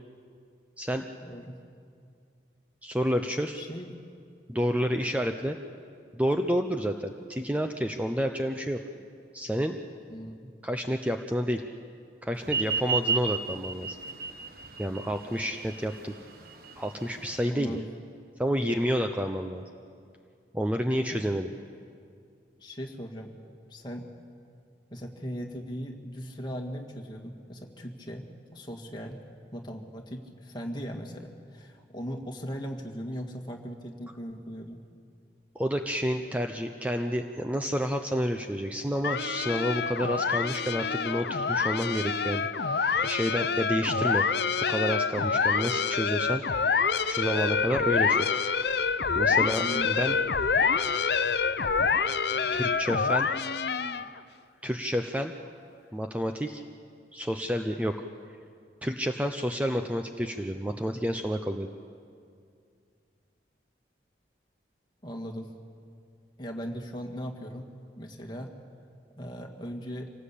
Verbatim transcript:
Sen soruları çöz. Doğruları işaretle. Doğru doğrudur zaten. Tikini at geç. Onda yapacağın bir şey yok. Senin kaç net yaptığına değil, kaç net yapamadığına odaklanman lazım. Yani altmış net yaptım. altmış bir sayı değil. Sen o yirmiye odaklanman lazım. Onları niye çözemedin? Şey soracağım. Sen mesela T Y T'yi düz sıra halinde mi çözüyordun? Mesela Türkçe, sosyal, matematik, fen ya mesela. Onu o sırayla mı çözüyordun yoksa farklı bir teknik mi uygulayordun? O da kişinin tercihi, kendi nasıl rahatsan öyle çözeceksin ama sınava bu kadar az kalmışken artık bunu oturtmuş olman gerekiyor yani. Şeyden ya değiştirme, bu kadar az kalmışken nasıl çözüyorsan şu zamana kadar öyle çöz. Mesela ben Türkçe, fen, Türkçe, fen, matematik, sosyal değil, yok. Türkçe, fen, sosyal, matematikle çözüyordum. Matematik en sona kalıyordu. Anladım. Ya ben de şu an ne yapıyorum? Mesela e, önce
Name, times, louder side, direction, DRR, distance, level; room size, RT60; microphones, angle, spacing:
voice 1, 1.2-1.6 3.5-3.9 10.1-10.5 17.4-17.9 20.9-21.2 22.6-23.3 23.7-24.1 24.9-29.2 29.5-34.8 49.6-50.1 65.0-65.5 66.4-67.7 67.9-68.5 69.2-70.1, equal, 25° left, 2 dB, 2.1 m, -38 dB
voice 2, 2.8-3.6 4.5-5.6 6.1-8.8 9.3-9.8 10.6-11.6 12.2-14.0 14.8-16.1 16.8-17.8 18.4-19.6 20.5-21.5 35.5-42.5 43.0-44.3 44.7-46.4 47.1-48.4 49.1-50.2 52.5-53.3 54.6-55.3 55.9-56.6 57.1-57.9 58.8-61.7, equal, 10° right, 5 dB, 0.7 m, -29 dB
sound 1, 12.4-17.4, right 5 dB, 55° right, 1.5 m, -32 dB
sound 2, 39.0-54.2, left 5 dB, 65° left, 0.7 m, -27 dB
26.5 x 18.5 x 8.5 m, 2.3 s
head